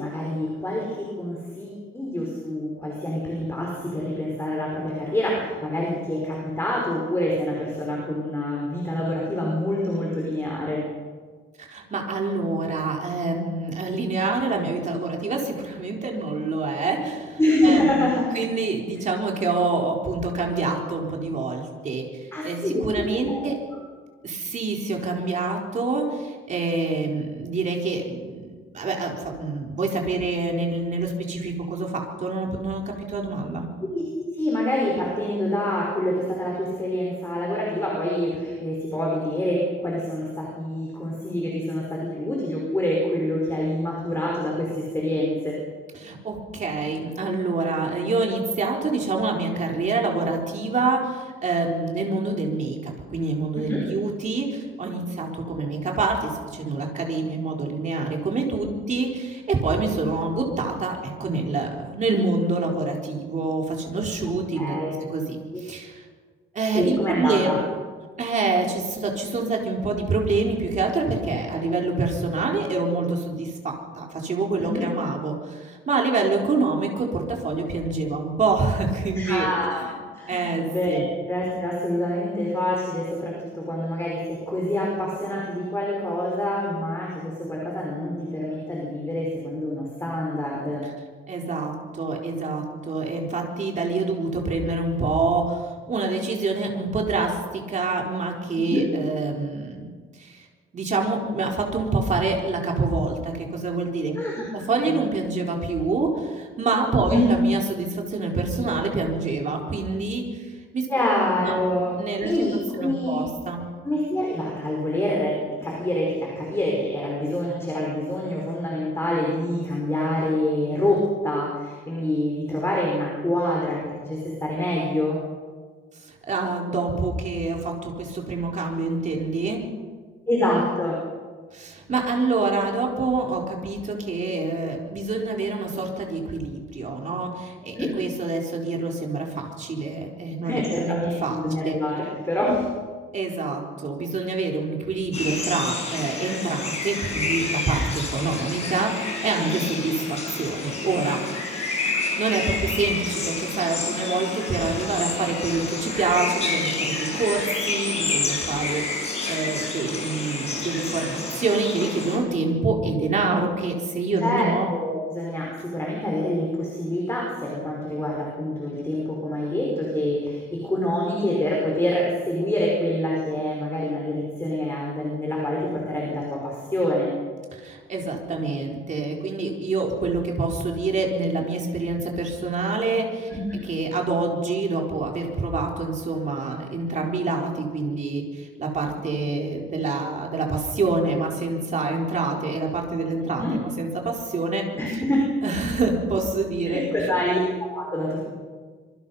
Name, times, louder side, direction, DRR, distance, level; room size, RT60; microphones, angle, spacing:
voice 1, 0.0-10.8 17.4-18.3 22.3-23.4 33.9-34.0 34.3-45.6 53.5-53.8 64.6-65.0 65.5-65.6 66.7-67.6 74.5-74.9 79.2-90.9 98.6-98.9 104.2-105.0 107.0-107.2 110.9-112.0 112.2-113.2 113.8-125.2 130.3-131.0 137.8-137.9 140.4-142.7 149.4-149.6 164.2-177.1 183.3-183.6 193.4-193.5 194.7-195.3 196.7-197.4 197.7-198.2, left 1 dB, 10° left, -3 dB, 5.3 m, -26 dB
voice 2, 11.6-18.0 18.3-23.6 24.2-28.5 28.7-32.8 33.1-33.7 45.9-66.0 66.5-67.6 68.2-80.0 80.3-81.1 91.3-99.9 100.2-100.4 100.7-104.1 104.5-110.4 110.7-110.9 111.1-111.6 112.0-112.3 112.7-113.7 126.0-129.6 131.5-141.7 143.1-151.2 151.9-164.7 177.5-183.3 183.7-194.7 195.4-196.8, right 3 dB, 35° right, 0 dB, 4.2 m, -26 dB
sound 1, 145.1-162.2, left 3 dB, 30° left, 5.5 m, -29 dB
26.0 x 23.5 x 5.7 m, 1.5 s
cardioid pair, 165°, 21 cm